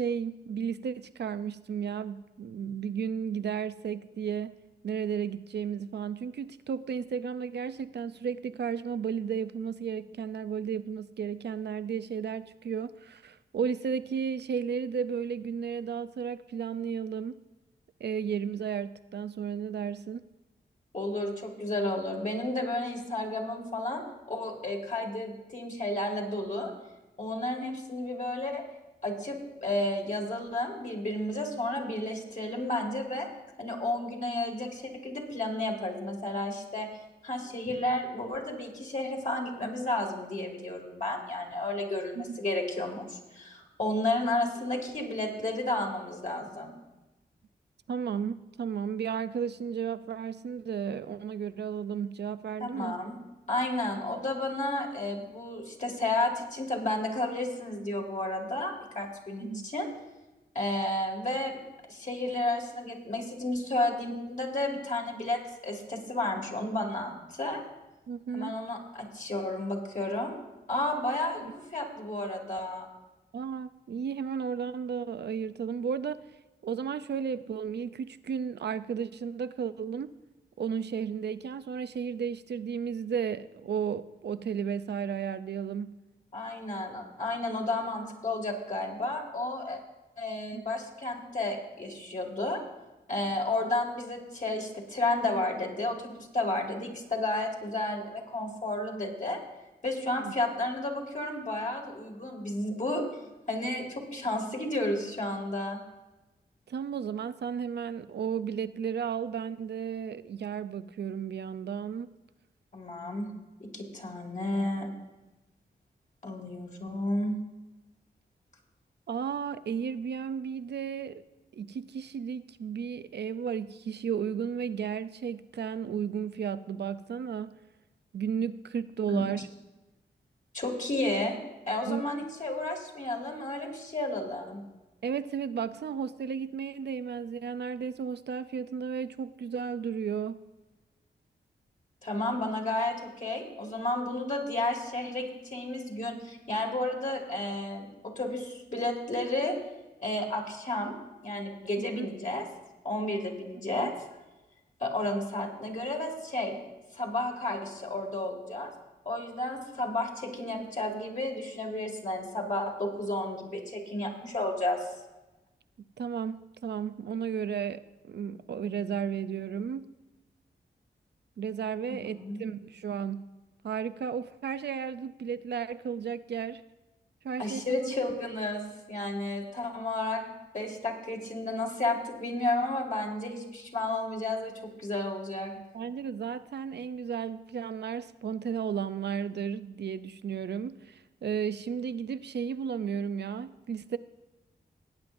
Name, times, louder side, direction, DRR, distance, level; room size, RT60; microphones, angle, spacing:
voice 1, 0.0-4.5 4.8-17.4 18.0-20.2 42.2-42.4 47.9-53.0 59.4-59.7 68.1-68.6 73.3-76.2 76.6-80.1 80.6-86.0 90.5-90.6 100.2-100.3 106.7-112.1 119.1-121.2 121.5-127.6 128.1-129.5 131.8-132.0 135.0-140.5 151.9-152.1 153.7-153.9 165.8-169.8 171.4-173.3 173.6-176.6 177.2-177.9 185.6-194.0, right 7 dB, 70° right, 13 dB, 0.5 m, -34 dB
voice 2, 20.9-24.0 24.3-26.7 27.2-28.6 29.0-33.3 33.6-36.9 37.2-46.8 52.6-53.2 53.5-59.9 60.5-61.6 61.9-67.6 68.3-70.4 70.7-72.9 86.3-89.8 90.2-92.6 93.1-99.4 99.8-103.1 103.5-105.8 112.7-113.3 113.7-114.9 116.2-117.4 129.1-129.2 130.5-131.4 131.7-134.6 142.0-149.5 150.0-150.9 151.2-152.5 152.8-153.9 154.8-156.5 156.9-158.7 159.1-165.0 171.9-172.4 177.4-184.5 184.8-185.5, left 2 dB, 45° left, 0 dB, 2.3 m, -32 dB
17.5 x 8.7 x 2.6 m, 1.1 s
cardioid pair, 55°, 18 cm